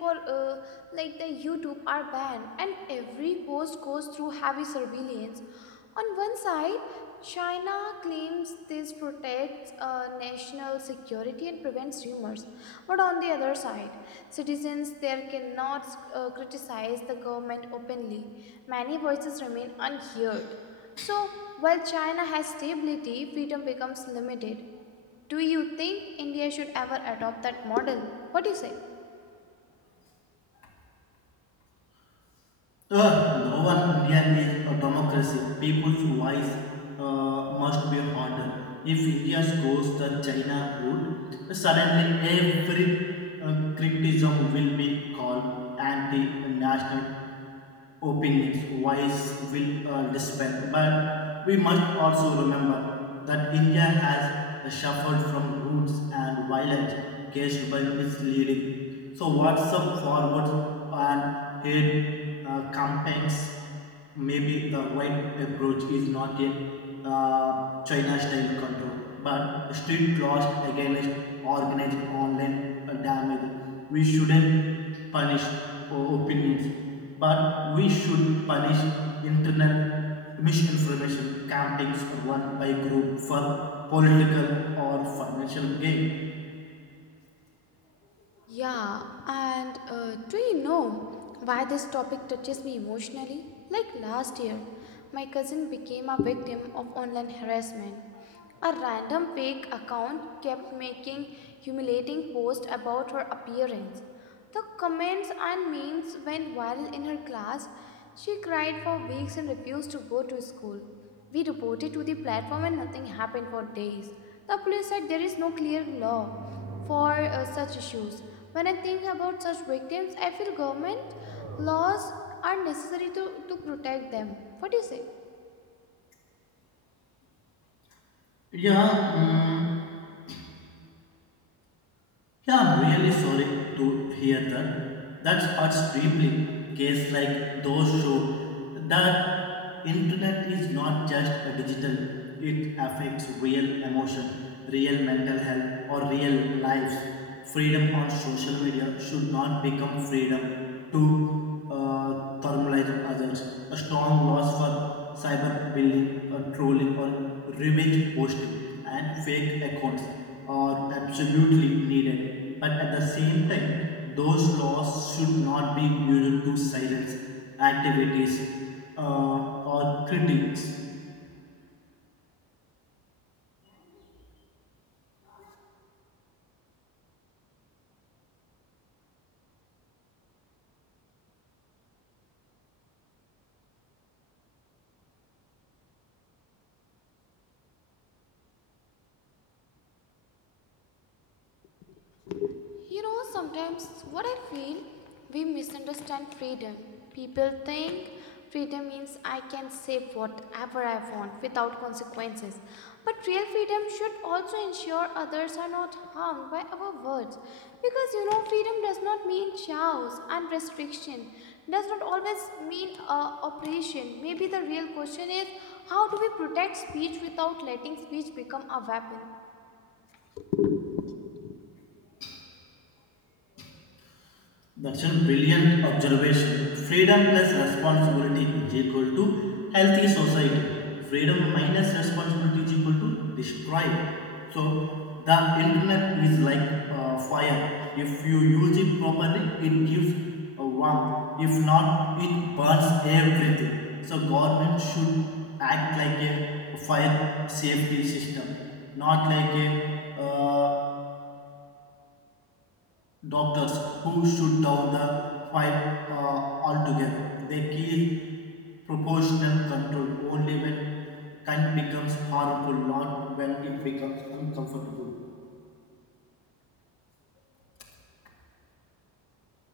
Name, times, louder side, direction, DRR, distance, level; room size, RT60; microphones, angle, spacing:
voice 1, 0.0-9.5 9.8-20.4 21.0-21.3 21.6-24.6 25.3-28.7 88.5-93.4 93.7-103.9 104.5-110.9 111.3-114.1 114.5-116.3 116.9-118.2 118.5-122.1 122.4-125.0 192.3-192.5 192.9-194.8 195.3-196.9 197.1-219.3 220.5-221.1 221.4-221.5, left 9 dB, 90° left, 10 dB, 0.9 m, -31 dB
voice 2, 32.9-36.6 37.0-38.5 38.8-41.1 41.5-43.0 43.4-45.5 45.8-47.1 48.0-51.0 51.4-52.9 53.2-54.3 54.6-56.9 57.3-58.7 59.2-60.6 60.9-61.3 61.6-62.0 62.4-63.5 64.2-66.6 67.0-71.1 71.4-72.6 72.9-73.5 73.9-74.6 75.1-75.5 75.9-76.7 77.2-78.9 79.2-79.8 80.4-83.5 83.9-86.1 128.5-129.7 130.3-130.4 132.5-134.7 135.2-136.4 136.8-138.3 138.7-139.2 139.8-142.0 142.4-144.3 144.7-147.0 147.5-150.5 150.9-151.2 151.7-153.4 153.7-154.8 155.2-157.2 157.5-158.6 158.8-160.0 160.5-162.2 162.6-163.7 164.1-167.1 167.6-168.4 169.0-170.7 222.2-222.3 223.6-223.7 224.8-230.7 231.1-234.0 234.5-234.8 235.3-237.7 238.0-240.1 240.6-241.1 241.4-243.7 244.1-245.2 245.6-246.4 246.7-247.2 247.5-248.5 248.9-249.8 250.2-250.8 253.2-255.2 255.5-258.1 258.9-260.8 261.4-265.1, left 3 dB, 50° left, -4 dB, 2.1 m, -25 dB
sound 1, 106.8-107.1 108.3-109.8 111.2-113.5 114.2-119.3 120.6-122.3, right 1 dB, 55° right, 1.7 m, -44 dB
11.5 x 8.3 x 7.5 m, 2.6 s
cardioid pair, 170°, 43 cm